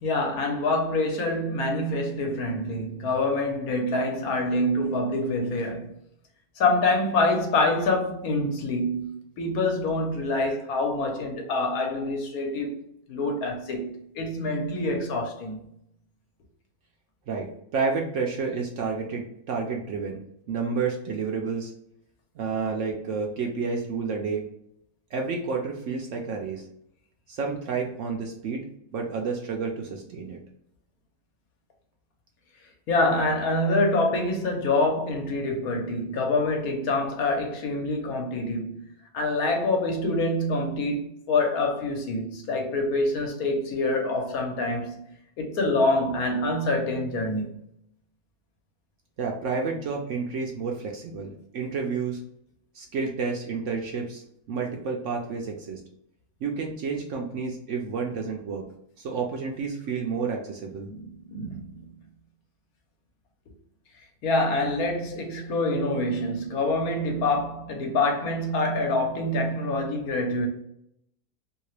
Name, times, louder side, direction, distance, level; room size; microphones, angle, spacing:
voice 1, 0.0-5.9 6.6-12.8 13.1-15.6 32.9-38.8 39.1-45.0 45.4-47.6 60.8-61.9 64.2-70.5, left 2 dB, 75° left, 1.2 m, -26 dB
voice 2, 17.3-21.7 22.4-24.4 25.1-26.7 27.3-28.7 28.9-30.4 49.2-52.2 52.7-55.8 56.4-58.7 59.0-60.9, right 5 dB, 65° right, 0.8 m, -30 dB
2.9 x 2.8 x 3.1 m
omnidirectional pair, 1.6 m